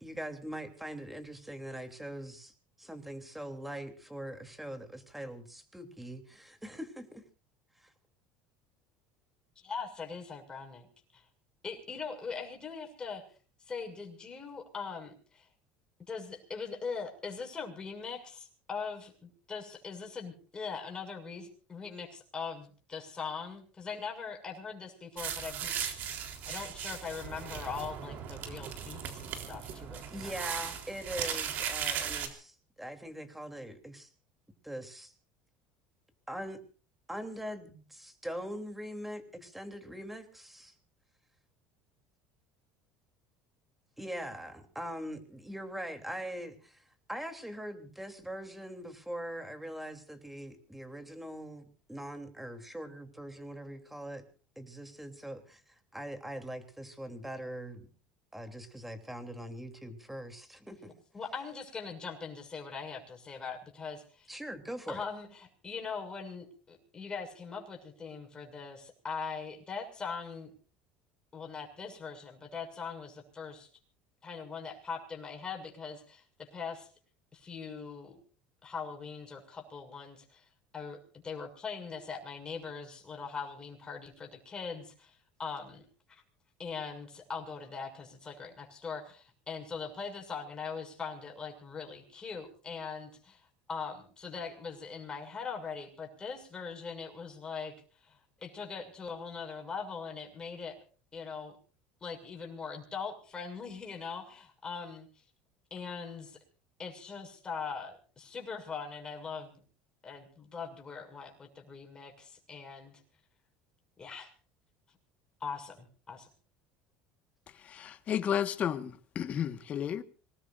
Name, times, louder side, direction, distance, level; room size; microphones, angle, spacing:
voice 1, 0.0-7.2 7.8-7.9 30.1-34.1 34.6-35.1 36.3-36.6 37.1-40.7 44.0-54.2 54.6-57.9 58.3-60.9 64.3-65.0, equal, 5° right, 3.2 m, -42 dB
voice 2, 9.6-10.9 11.1-11.2 11.6-13.2 13.7-15.5 16.1-25.7 26.5-30.3 31.2-31.4 61.1-64.3 64.9-70.5 71.3-73.7 74.2-76.9 77.3-78.2 78.6-80.4 80.7-85.1 85.4-86.2 86.6-93.4 93.7-97.7 98.0-100.8 101.1-101.6 102.0-105.1 105.7-106.4 106.8-109.6 110.0-113.0 114.0-114.3 115.4-116.3, left 5 dB, 25° left, 6.7 m, -41 dB
sound 1, 25.2-32.3, right 8 dB, 55° right, 3.7 m, -37 dB
voice 3, 117.5-120.0, left 9 dB, 40° left, 1.6 m, -33 dB
26.0 x 20.0 x 2.6 m
supercardioid pair, 115°, 4 cm